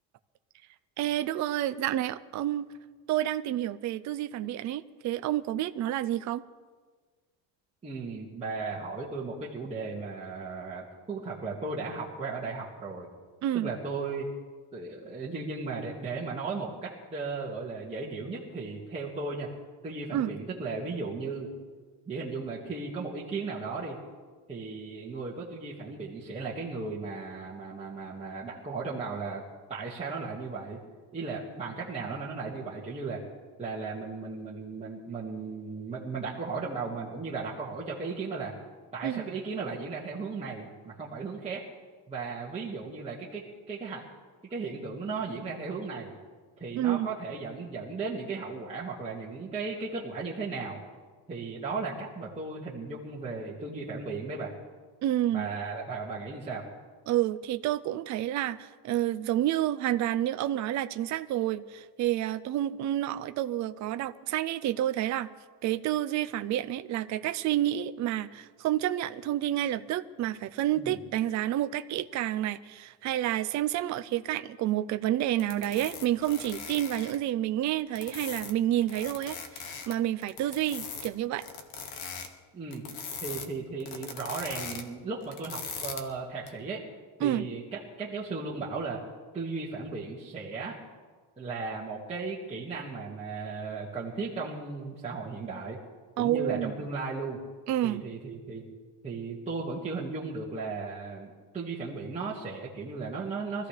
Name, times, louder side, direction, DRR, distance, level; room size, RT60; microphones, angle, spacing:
voice 1, 1.0-2.7 3.1-6.4 13.4-13.7 20.1-20.3 39.0-39.2 46.7-47.1 55.0-55.5 57.1-65.3 65.6-81.4 87.2-87.5 96.2-96.7 97.7-98.0, right 13 dB, 45° right, 11 dB, 0.6 m, -29 dB
voice 2, 7.8-13.1 13.5-14.3 14.7-19.5 19.8-21.5 22.1-24.0 24.5-29.4 29.7-30.8 31.1-33.2 33.6-38.5 38.9-41.6 42.1-44.0 44.5-46.1 46.6-50.8 51.3-54.5 55.3-56.6 70.8-71.0 82.5-82.8 83.2-86.8 87.2-87.6 88.0-89.0 89.3-90.8 91.4-95.8 96.2-97.4 97.8-98.6 99.0-103.7, right 4 dB, 15° right, -7 dB, 1.9 m, -36 dB
sound 1, 75.4-77.2 77.7-78.5 78.8-79.9 80.2-81.1 81.4-82.3 82.7-83.5 83.8-84.8 85.2-86.0 86.5-86.6, left 6 dB, 60° left, 1.7 m, -40 dB
24.5 x 15.0 x 3.4 m, 1.5 s
cardioid pair, 165°, 41 cm